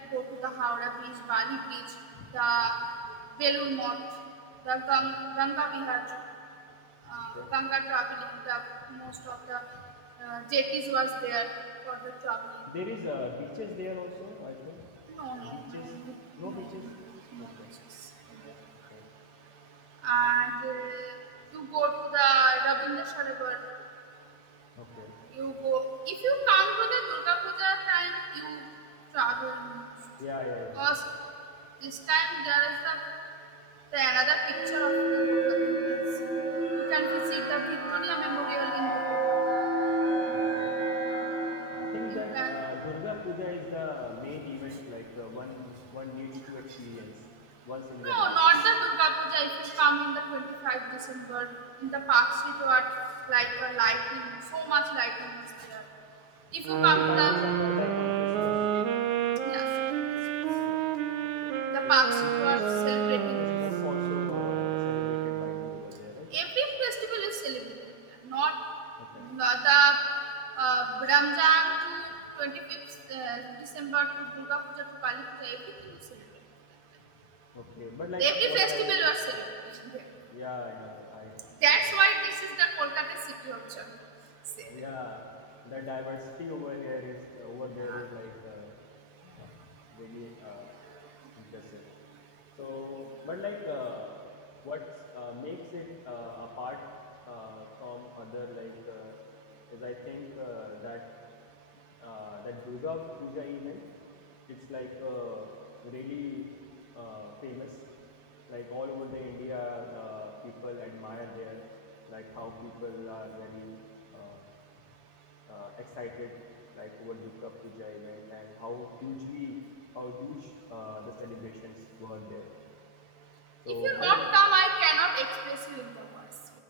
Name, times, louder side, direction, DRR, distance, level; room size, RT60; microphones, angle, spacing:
voice 1, 0.1-1.8 2.3-2.7 3.4-4.0 4.7-6.0 7.1-8.0 8.5-8.6 8.9-9.6 10.2-11.5 11.9-12.0 12.2-12.4 15.2-16.1 16.4-16.9 17.3-17.5 20.0-21.1 21.5-23.6 25.4-28.6 29.1-29.8 30.8-30.9 31.8-33.0 33.9-34.4 34.7-34.9 35.3-36.0 36.9-39.2 42.3-42.5 48.0-51.5 51.8-52.8 53.3-55.3 55.7-55.8 56.5-57.3 59.4-59.6 61.7-62.1 62.4-62.6 62.8-63.4 66.3-67.6 68.2-68.5 69.2-70.0 70.6-72.1 72.4-72.8 73.1-73.4 73.8-74.1 74.4-74.6 75.0-75.6 78.2-79.2 79.9-80.0 81.6-82.3 82.6-83.1 83.4-83.8 84.6-84.7 87.9-88.0 123.8-126.1, right 5 dB, 70° right, 5 dB, 2.0 m, -27 dB
voice 2, 7.0-7.5 9.7-9.8 12.7-14.8 15.4-16.0 16.4-16.9 17.4-17.7 18.9-19.0 24.8-25.1 30.2-30.9 40.3-40.7 41.8-47.2 47.7-48.4 56.8-58.7 60.6-60.8 61.2-61.5 62.2-62.6 63.4-66.3 69.1-69.3 77.5-79.0 80.3-82.0 84.7-85.3 85.6-88.7 89.2-89.5 89.9-90.7 91.4-91.8 92.6-94.1 94.6-96.8 97.2-99.2 99.7-101.0 102.0-103.8 104.5-105.5 105.8-106.5 106.9-107.8 108.5-111.6 112.1-113.8 114.1-114.5 115.5-116.3 116.7-119.6 119.9-122.5 123.6-124.3, left 3 dB, 85° left, 0 dB, 0.9 m, -39 dB
Creepy ambience sound, 34.1-43.6, right 2 dB, 30° right, 1.8 m, -30 dB
sound 1, 56.6-65.9, right 11 dB, 85° right, 2.0 m, -29 dB
15.5 x 7.3 x 9.6 m, 2.4 s
omnidirectional pair, 3.4 m